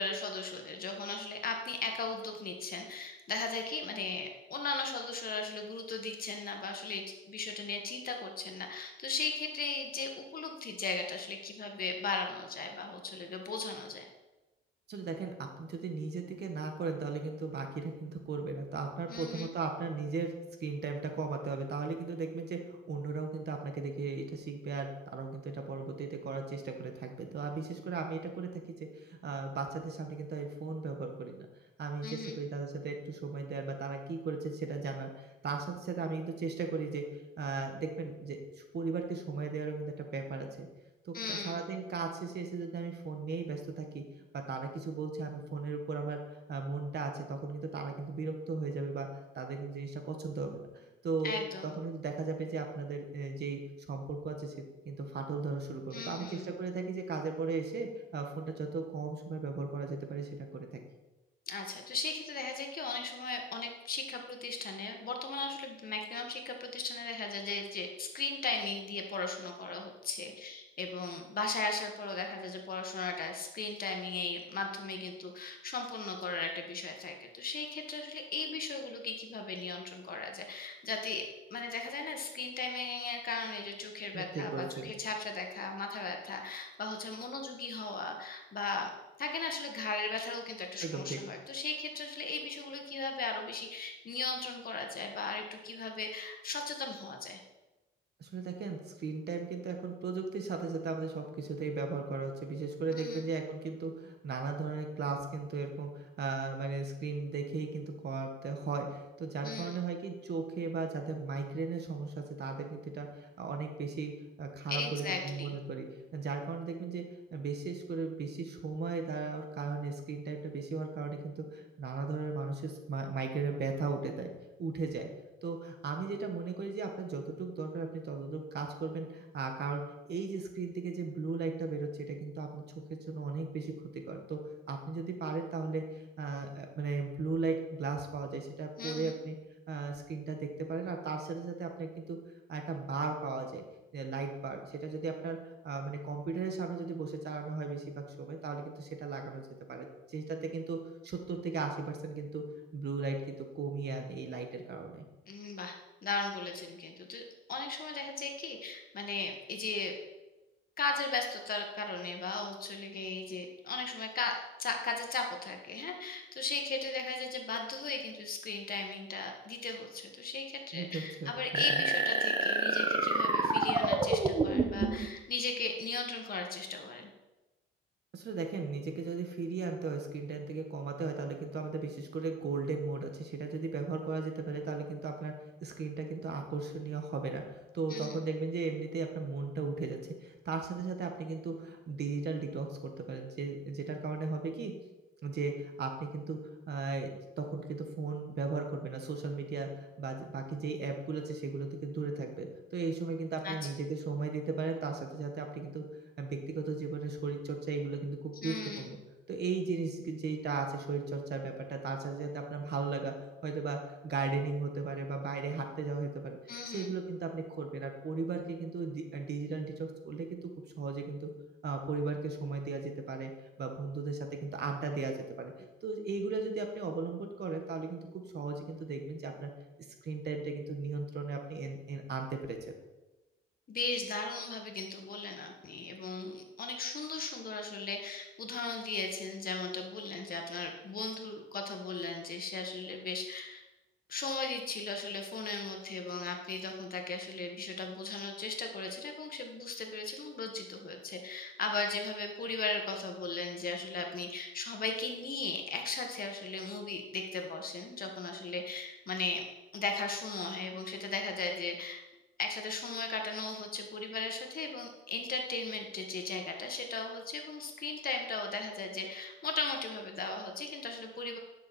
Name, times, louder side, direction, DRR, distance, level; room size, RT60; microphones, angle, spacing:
voice 1, 0.0-14.1 19.1-19.5 32.0-32.4 41.1-41.6 51.2-51.8 55.9-56.5 61.5-88.9 89.2-97.4 102.9-103.2 109.4-109.8 114.7-115.6 138.8-139.2 155.3-155.7 156.0-157.2 157.5-159.9 160.8-164.3 164.6-177.1 187.9-188.2 203.4-203.6 208.4-209.0 216.5-216.9 233.7-243.6 244.1-259.4 259.7-262.0 262.4-271.4, left 4 dB, 45° left, 4 dB, 1.7 m, -37 dB
voice 2, 14.9-20.3 20.6-28.6 29.0-31.5 31.8-37.0 37.4-40.7 41.0-44.0 44.3-46.2 46.5-49.1 49.3-51.3 51.6-53.6 53.9-60.8 84.1-84.9 90.8-91.2 98.2-114.1 114.4-115.9 116.1-117.0 117.3-124.3 124.6-125.1 125.4-129.8 130.1-132.6 132.9-133.7 134.1-134.4 134.7-135.8 136.2-139.3 139.7-142.2 142.5-143.6 143.9-150.8 151.0-152.4 152.7-155.0 170.7-171.8 178.1-185.3 185.6-194.7 195.2-196.4 196.7-205.8 206.2-209.0 209.3-213.1 213.4-216.4 216.6-220.5 220.8-221.3 221.6-223.3 223.6-229.5 230.0-232.7, right 4 dB, 55° right, 5 dB, 1.5 m, -37 dB
sound 1, 171.5-175.1, right 3 dB, 25° right, 1.1 m, -29 dB
10.5 x 6.4 x 4.3 m, 1.1 s
cardioid pair, 90°, 20 cm